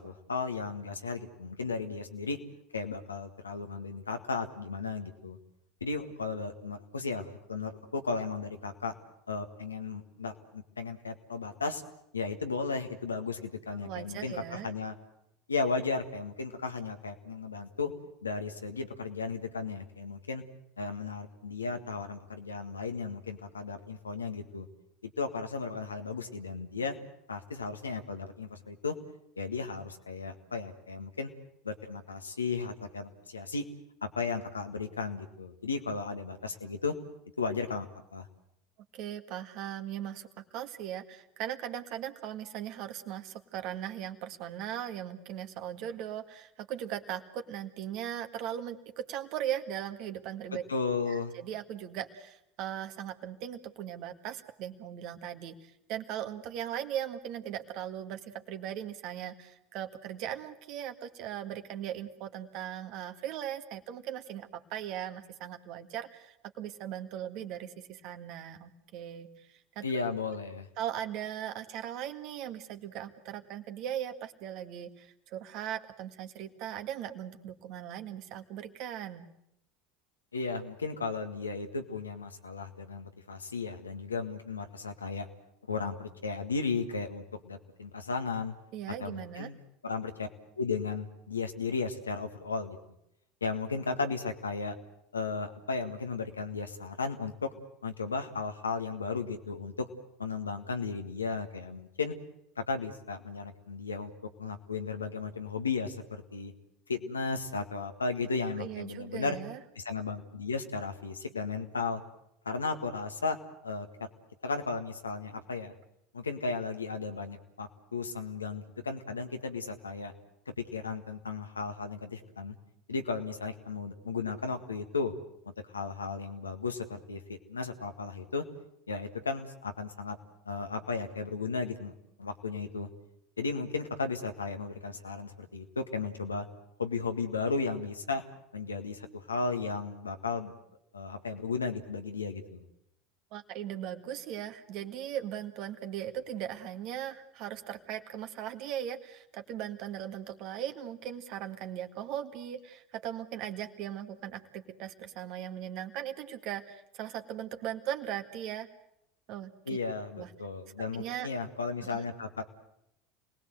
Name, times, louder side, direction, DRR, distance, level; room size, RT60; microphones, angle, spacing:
voice 1, 0.0-2.4 2.7-5.4 5.8-8.9 9.3-11.8 12.1-15.0 15.5-17.9 18.2-20.4 20.8-24.7 25.0-27.0 27.3-29.0 29.4-31.3 31.6-33.6 34.0-36.9 37.4-37.9 38.1-38.3 50.7-51.3 69.8-70.7 80.3-85.3 85.7-88.5 89.0-89.6 89.8-90.3 90.6-92.8 93.4-94.8 95.1-97.5 97.8-99.9 100.2-102.1 102.6-104.1 104.4-106.5 106.9-109.4 109.8-112.0 112.5-113.4 113.6-114.1 114.4-115.7 116.1-120.1 120.7-122.6 122.9-125.1 125.7-128.4 128.9-130.2 130.5-131.9 132.2-132.9 133.4-136.5 136.8-138.2 138.5-140.5 140.9-142.7 159.7-162.4, left 4 dB, 90° left, 6 dB, 1.8 m, -35 dB
voice 2, 13.7-14.7 38.9-50.6 51.1-69.9 70.8-79.3 88.7-89.5 108.6-109.6 143.3-158.7 159.3-159.5 160.2-160.3 160.9-161.3, right 10 dB, 55° right, 7 dB, 2.0 m, -39 dB
28.0 x 20.0 x 7.9 m, 0.80 s
hypercardioid pair, 75°, 0 cm